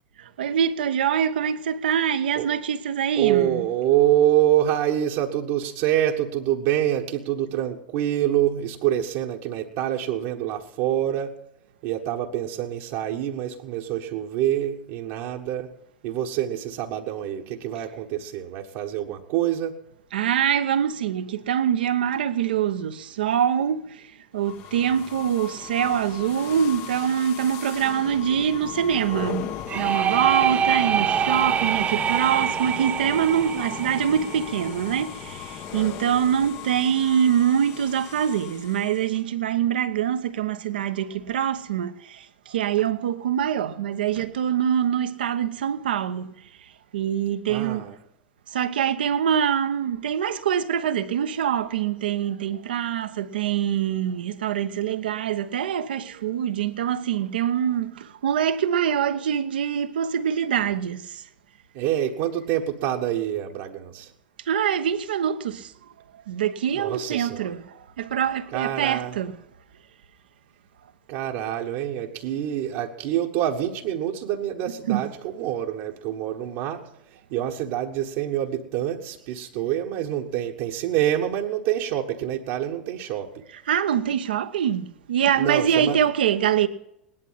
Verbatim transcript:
Oi, Vitor, joia, como é que você tá? E as notícias aí? Ô, ô, Raíssa, tudo certo, tudo bem, aqui tudo tranquilo, escurecendo aqui na Itália, chovendo lá fora. E eu tava pensando em sair, mas começou a chover e nada. E você nesse sabadão aí, o que que vai acontecer? Vai fazer alguma coisa? Ai, vamos sim, aqui tá um dia maravilhoso, sol, o tempo, o céu azul, então estamos programando de ir no cinema, dar uma volta, ir no shopping aqui próximo, aqui em Extrema não, a cidade é muito pequena, né? Então não tem muitos afazeres, mas a gente vai em Bragança, que é uma cidade aqui próxima, que aí é um pouco maior, mas aí já tô no, no estado de São Paulo. E tem. Ah, Só que aí tem uma. Tem mais coisas pra fazer. Tem o shopping, tem, tem praça, tem restaurantes legais, até fast food. Então, assim, tem um, um leque maior de, de possibilidades. é, e quanto tempo tá daí a Bragança? Ah, é vinte minutos. Daqui é no Nossa centro. Senhora. É, pro- é, é Cara, perto. caralho, hein? Aqui, aqui eu tô a vinte minutos da minha da cidade que eu moro, né? Porque eu moro no mato e é uma cidade de cem mil habitantes, Pistoia, mas não tem, tem cinema, mas não tem shopping. Aqui na Itália não tem shopping. Ah, não tem shopping? E a- Não, mas e aí tem chama o quê? Galeria?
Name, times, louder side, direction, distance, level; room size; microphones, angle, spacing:
voice 1, 0.2-3.7 20.1-46.3 46.6-47.9 48.5-61.2 64.4-65.7 66.1-69.4 74.9-75.0 83.7-86.7, right 9 dB, 75° right, 1.0 m, -24 dB
voice 2, 3.1-11.4 11.8-15.7 16.0-19.8 47.5-48.0 61.7-64.1 66.7-67.5 68.5-69.1 71.1-76.9 77.3-83.4 85.4-86.0, right 12 dB, 55° right, 1.3 m, -26 dB
Industrial crane movement, 24.4-39.2, left 10 dB, 45° left, 1.2 m, -38 dB
sound 1, 29.7-35.3, right 8 dB, 25° right, 0.5 m, -25 dB
18.5 x 11.0 x 5.7 m
hypercardioid pair, 90°, 5 cm